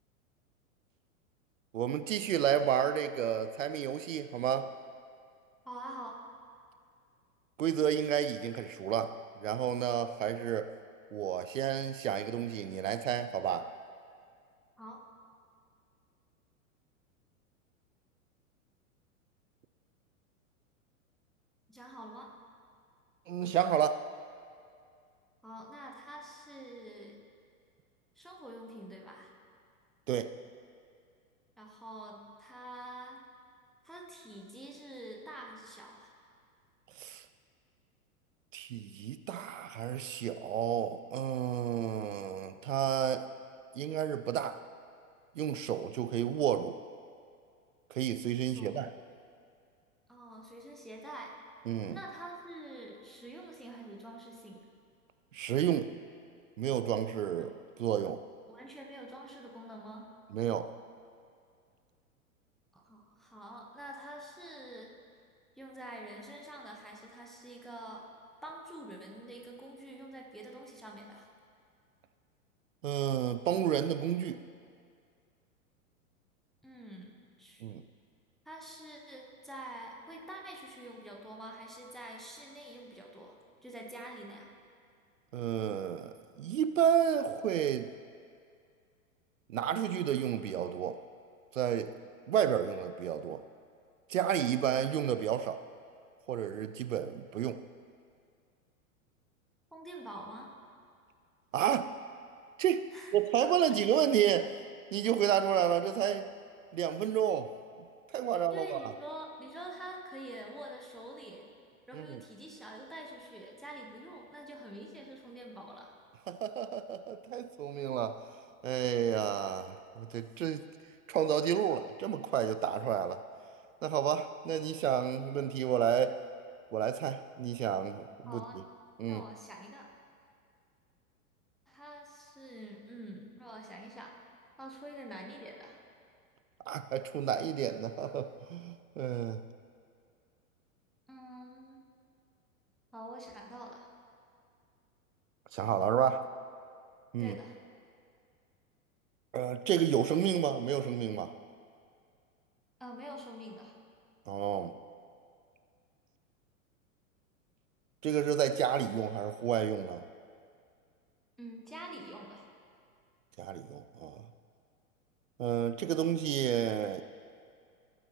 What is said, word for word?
我们继续来玩儿这个猜谜游戏，好吗？好啊，好，规则应该已经很熟了。然后呢，还是我先想一个东西，你来猜，好吧？好，你想好了吗？嗯，想好了。好，那它是生活用品，对吧？对，然后它它的体积是大还是小？体积大还是小？嗯，它应该是不大，用手就可以握住，可以随身携带。手，哦，随身携带。嗯，那它是实用性还是装饰性？实用，没有装饰作用，完全没有装饰的功能吗？没有。哦，好，那它是用在人身上的，还是它是一个帮助人的一个工具，用在别的东西上面的？嗯，帮助人的工具。嗯，嗯。它是在会带出去用比较多吗？还是在室内用比较多？就在家里那样？呃，一般会拿出去的用比较多，在外边儿用的比较多，家里一般用的比较少，或者是基本不用。充电宝吗？啊，这我才问了几个问题，你就回答出来了，这才两分钟，太夸张了对，你吧？说你说它可以握在手里，然后又体嗯，积小又带出去，家里不用，那就很明显是充电宝了。太聪明了，哎呀，这这创造记录了，这么快就答出来了。那好吧，那你想问题我来，我来猜，你想好问题，啊，让我嗯，想一个。它是嗯，让我想一想，要出一个难一点的。啊，还出难一点的，嗯，嗯，好，我想到了。想好了是吧？嗯，对的，呃，这个有生命吗？没有生命吗？呃，没有生命的。哦，这个是在家里用还是户外用呢？嗯，家里用的。家里用啊，嗯，这个东西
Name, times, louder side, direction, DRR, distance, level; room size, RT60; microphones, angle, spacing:
voice 1, 1.7-4.7 7.6-10.7 11.1-13.7 23.3-24.0 30.1-30.3 37.0-37.3 38.5-43.3 43.8-44.6 45.4-46.8 47.9-48.9 51.7-52.0 55.3-55.9 56.6-57.5 57.8-58.2 60.3-60.7 72.8-74.4 77.6-77.8 85.3-87.9 89.5-91.0 91.5-91.9 92.3-93.4 94.1-95.6 96.3-97.6 101.5-101.9 102.6-104.6 104.9-106.3 106.7-107.5 108.1-108.9 111.9-112.2 116.3-118.2 118.6-120.7 121.1-123.2 123.8-126.2 126.7-128.6 129.0-129.2 136.7-139.4 145.5-146.3 147.1-147.4 149.3-151.3 154.3-154.8 158.0-160.1 163.4-164.3 165.4-167.0, right 9 dB, 65° right, 12 dB, 0.5 m, -31 dB
voice 2, 5.6-6.2 14.8-15.0 21.7-22.3 25.4-27.2 28.2-29.3 31.6-33.2 33.8-36.1 48.4-48.9 50.1-51.4 51.9-54.7 57.4-57.5 58.5-60.1 62.7-64.9 65.6-68.1 68.4-71.3 76.6-77.6 78.5-84.5 99.7-100.5 102.9-103.2 108.3-111.5 111.9-115.9 128.3-128.6 129.1-129.9 131.7-134.2 134.6-135.8 141.1-141.8 142.9-143.9 147.2-147.6 152.8-153.7 161.4-162.5, right 1 dB, ahead, -2 dB, 0.6 m, -47 dB
16.5 x 8.6 x 2.8 m, 2.2 s
figure-of-eight pair, 100°, 43 cm